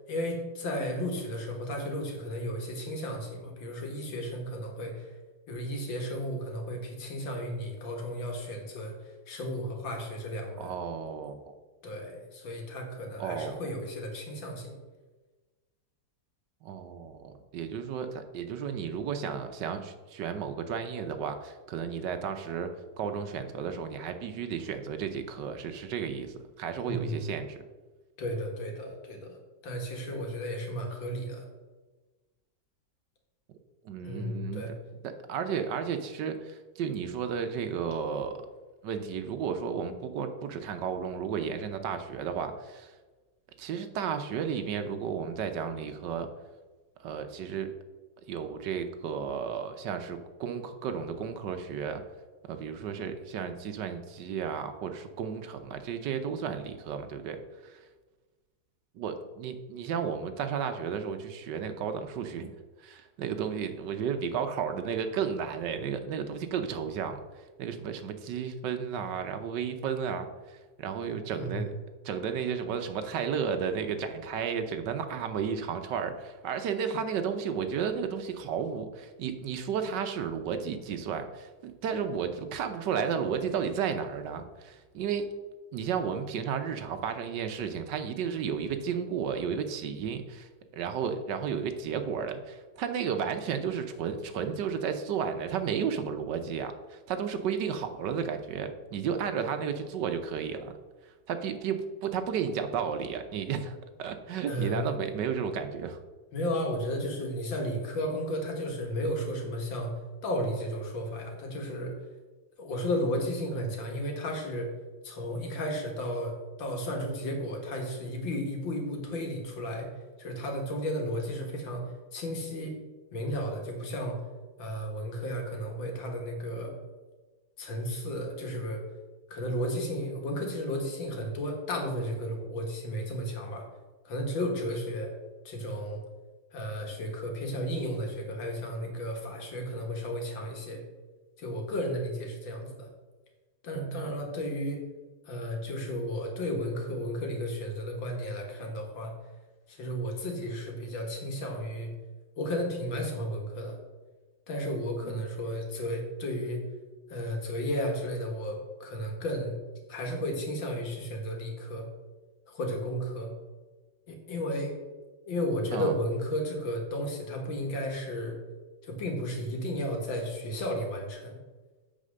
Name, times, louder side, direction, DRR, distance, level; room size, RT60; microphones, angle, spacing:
voice 1, 0.1-5.1 5.5-10.8 11.8-14.8 26.8-27.3 28.2-29.4 29.6-31.5 34.0-34.7 71.0-71.7 104.5-104.8 106.3-109.9 110.2-111.9 112.6-114.7 115.0-119.9 120.2-122.8 123.1-124.2 124.6-126.7 127.6-128.8 129.3-133.7 134.1-135.1 135.5-136.0 136.5-140.8 141.4-142.9 143.6-144.8 145.3-149.1 149.7-151.9 152.4-153.8 154.5-156.6 157.1-159.6 159.9-161.9 162.5-163.3 164.1-164.8 165.3-168.4 168.8-171.4, equal, 75° left, 2 dB, 2.3 m, -33 dB
voice 2, 10.6-11.5 13.2-13.6 16.6-27.6 33.8-34.7 35.0-38.4 38.8-42.9 43.6-46.3 47.0-47.7 48.3-52.0 52.5-57.8 58.9-67.2 67.6-71.7 72.0-85.3 85.7-100.7 101.3-106.0 143.7-144.1 155.0-155.2 165.7-165.9, right 7 dB, 70° right, 8 dB, 1.3 m, -33 dB
8.8 x 4.2 x 6.4 m, 1.3 s
omnidirectional pair, 2.1 m